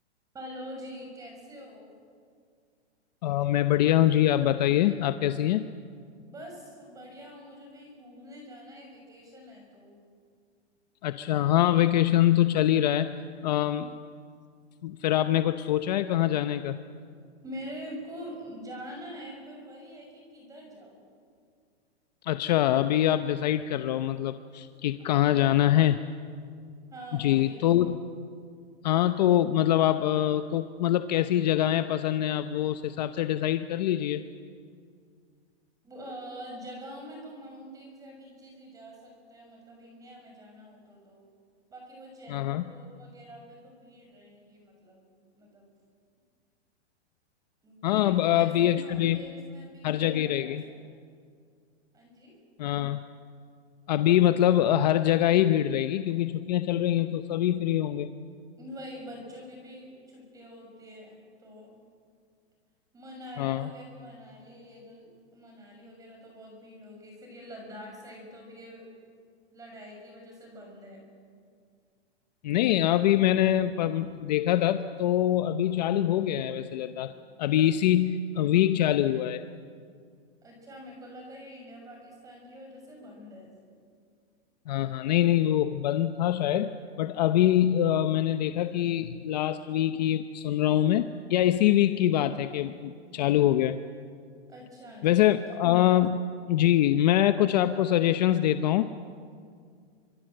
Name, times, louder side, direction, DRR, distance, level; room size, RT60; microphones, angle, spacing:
voice 1, 0.3-1.9 6.3-9.9 17.4-21.0 25.2-25.5 26.9-27.7 35.8-41.2 41.7-45.1 45.4-45.7 47.6-51.0 51.9-52.4 58.5-61.8 62.9-68.9 69.5-71.0 80.4-83.5 94.5-95.5, equal, 10° right, 1 dB, 6.4 m, -45 dB
voice 2, 3.2-5.7 11.0-13.1 13.4-14.0 14.8-16.8 22.2-26.0 27.1-28.0 28.8-34.2 42.3-42.6 47.8-49.2 49.8-50.6 52.6-53.0 53.9-58.1 63.4-63.7 72.4-77.1 77.4-79.4 84.7-93.8 95.0-96.2 96.5-98.9, left 12 dB, 40° left, 10 dB, 0.8 m, -24 dB
27.5 x 25.5 x 7.8 m, 2.2 s
hypercardioid pair, 165°, 33 cm